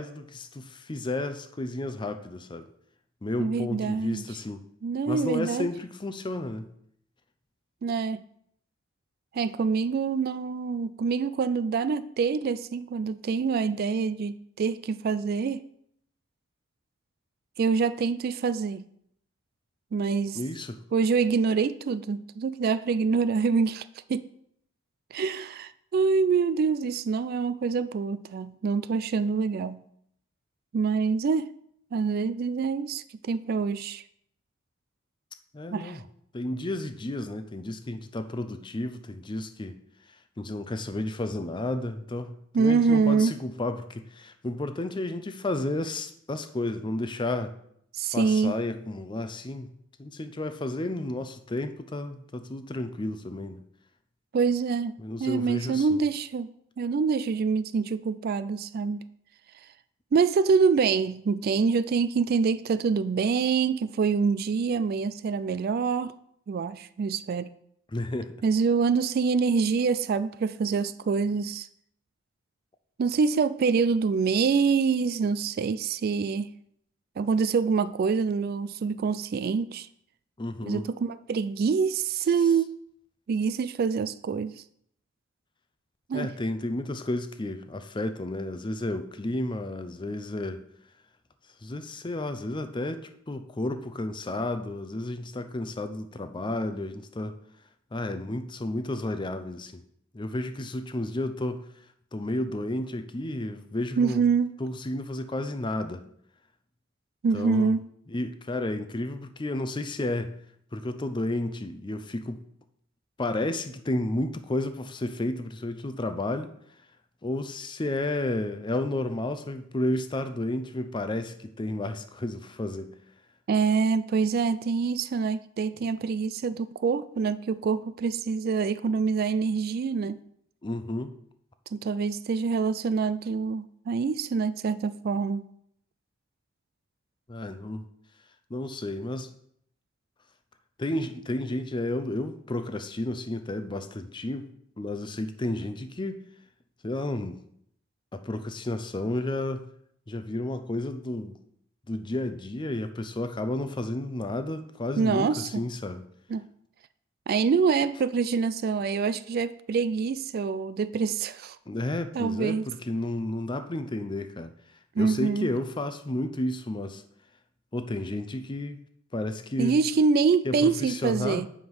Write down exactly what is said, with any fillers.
do que se tu fizer as coisinhas rápidas, sabe? Meu verdade. Ponto de vista, assim. Não, Mas não verdade. é sempre que funciona, né? É. É, comigo não. Comigo, quando dá na telha, assim, quando tenho a ideia de ter que fazer, eu já tento ir fazer. Mas Isso. hoje eu ignorei tudo. Tudo que dá pra ignorar, eu ignorei. Ai, meu Deus, isso não é uma coisa boa, tá? Não tô achando legal. Mas é, às vezes é isso que tem pra hoje. É, Ah, não. Tem dias e dias, né? Tem dias que a gente tá produtivo, tem dias que a gente não quer saber de fazer nada. Então, também a gente não pode se uhum, culpar, porque o importante é a gente fazer as, as coisas, não deixar passar e sim, acumular assim. Se a gente vai fazendo no nosso tempo, tá, tá tudo tranquilo também, né? pois é. Menos É, eu mas vejo eu não assim. deixo, eu não deixo de me sentir culpada, sabe? Mas tá tudo bem, entende? Eu tenho que entender que tá tudo bem, que foi um dia, amanhã será melhor. Eu acho, eu espero. Mas eu ando sem energia, sabe, pra fazer as coisas. Não sei se é o período do mês, não sei se aconteceu alguma coisa no meu subconsciente, mas eu tô com Uhum. uma preguiça, preguiça de fazer as coisas. É, Ai, tem, tem muitas coisas que afetam, né? Às vezes é o clima, às vezes é. Às vezes, sei lá, às vezes até tipo o corpo cansado, às vezes a gente está cansado do trabalho, a gente está. Ah, é muito, são muitas variáveis, assim. Eu vejo que esses últimos dias eu tô, tô meio doente aqui, eu vejo que eu não tô uhum, conseguindo fazer quase nada. Então, uhum, e cara, é incrível porque eu não sei se é porque eu tô doente e eu fico. Parece que tem muita coisa para ser feita, principalmente no trabalho, ou se é, é o normal, só que por eu estar doente me parece que tem mais coisa para fazer. É, pois é, tem isso, né? Que daí tem a preguiça do corpo, né? Porque o corpo precisa economizar energia, né? Uhum. Então talvez esteja relacionado a isso, né? De certa forma. Ah, não, não sei, mas tem, tem gente, né? Eu, eu procrastino assim até bastante, mas eu sei que tem gente que, sei lá, não- a procrastinação já, já vira uma coisa do, do dia a dia e a pessoa acaba não fazendo nada quase nunca, Nossa, assim, sabe? não. Aí não é procrastinação, aí eu acho que já é preguiça ou depressão, É, pois é, talvez. porque não, não dá pra entender, cara. Eu sei que eu Uhum. faço muito isso, mas, pô, tem gente que parece Tem que, gente que que nem é pensa em profissional. fazer.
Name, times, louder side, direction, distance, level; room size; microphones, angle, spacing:
voice 1, 0.0-2.7 3.2-4.6 5.1-6.7 20.3-20.8 35.5-36.0 36.3-39.8 40.4-47.5 48.1-49.7 50.0-53.6 55.0-55.9 67.9-68.4 80.4-80.9 86.1-90.6 91.6-97.4 97.9-99.8 100.1-101.7 102.1-104.2 104.6-106.0 107.3-107.7 108.1-110.3 110.7-112.4 113.2-116.5 117.2-122.9 130.6-131.1 137.3-137.8 138.5-139.3 140.8-144.5 144.8-146.2 146.8-147.4 148.1-149.7 150.1-151.4 151.9-156.1 161.7-164.5 165.0-167.0 167.7-168.8 169.1-169.8 170.4-171.4, left 1 dB, 25° left, 0.5 m, -32 dB
voice 2, 3.4-4.2 4.8-5.7 7.8-8.2 9.3-15.6 17.6-18.8 19.9-20.4 20.9-23.8 24.1-24.3 25.1-29.9 30.7-31.5 31.9-34.0 35.7-36.0 42.5-43.3 48.0-48.5 54.3-56.5 56.8-59.0 60.1-66.1 66.5-67.5 68.4-71.7 73.0-76.5 77.2-79.9 80.7-82.7 83.3-84.6 86.1-86.3 104.0-104.5 107.2-107.9 123.5-130.2 131.7-135.5 155.0-155.7 156.3-156.5 157.3-161.6 162.1-162.7 165.0-165.5 169.6-171.5, right 5 dB, 50° right, 0.3 m, -26 dB
7.9 x 4.9 x 5.4 m
head